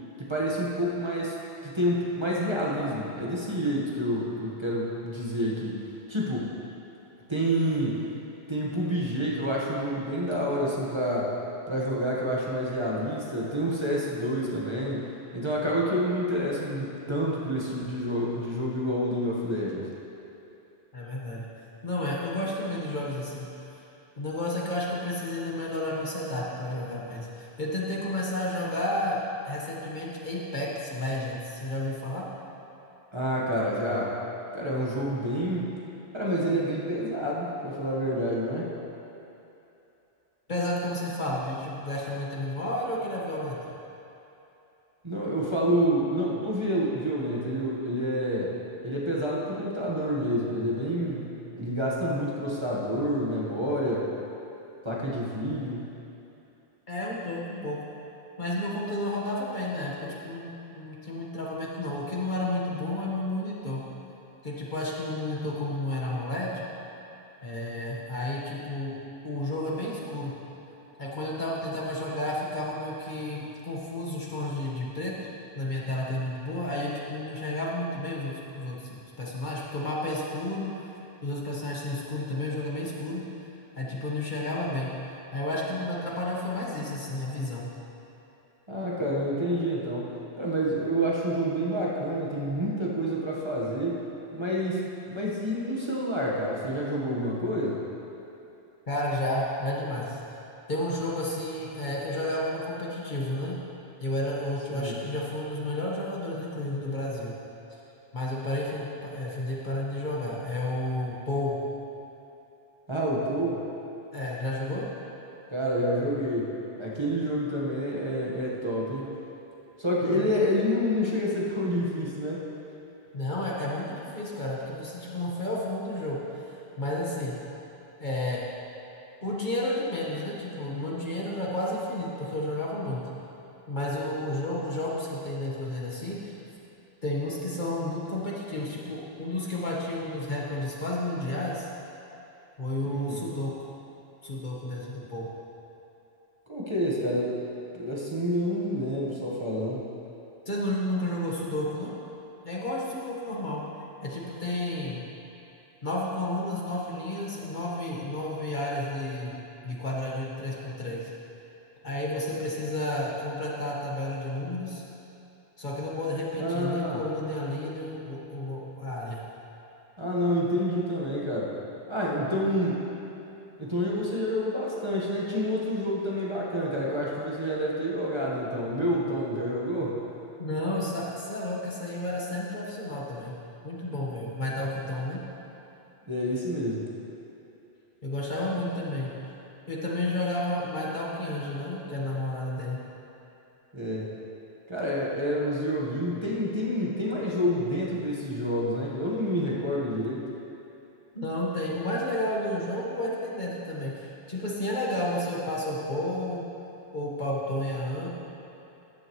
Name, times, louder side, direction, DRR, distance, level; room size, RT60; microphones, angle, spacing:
voice 1, 0.2-1.3 1.6-5.8 6.1-6.5 7.3-8.0 8.5-11.3 11.7-15.0 15.3-19.8 33.1-34.1 34.5-35.7 36.1-38.7 45.0-48.5 48.8-51.3 51.6-54.1 54.8-55.9 88.7-94.0 94.3-97.8 104.7-104.9 112.9-113.6 115.5-116.5 116.8-119.1 119.8-122.4 142.8-143.2 146.5-147.4 147.7-149.9 166.4-167.0 170.0-171.5 171.9-172.8 173.6-180.0 186.1-186.8 193.7-194.1 194.7-200.2, equal, 25° right, -5 dB, 1.4 m, -28 dB
voice 2, 20.9-21.4 21.8-23.8 24.2-29.2 29.5-32.2 40.5-43.6 56.9-57.8 58.4-63.8 64.4-66.6 67.4-69.0 69.2-70.3 71.0-75.2 75.5-80.9 81.2-83.2 83.8-84.9 85.3-87.7 98.9-100.2 100.7-103.6 104.0-107.3 108.1-111.6 114.1-114.9 120.0-120.3 123.1-127.4 128.0-128.4 129.2-133.0 133.7-136.3 137.0-141.7 142.6-143.5 144.2-145.3 150.5-151.9 152.4-153.6 154.0-155.0 155.8-159.4 159.6-161.1 161.8-164.8 165.6-169.2 180.4-183.4 183.6-185.2 188.0-189.1 189.7-192.8 201.1-206.4 206.9-208.1, left 1 dB, 45° left, -4 dB, 1.5 m, -31 dB
14.5 x 10.0 x 3.1 m, 2.9 s
omnidirectional pair, 1.1 m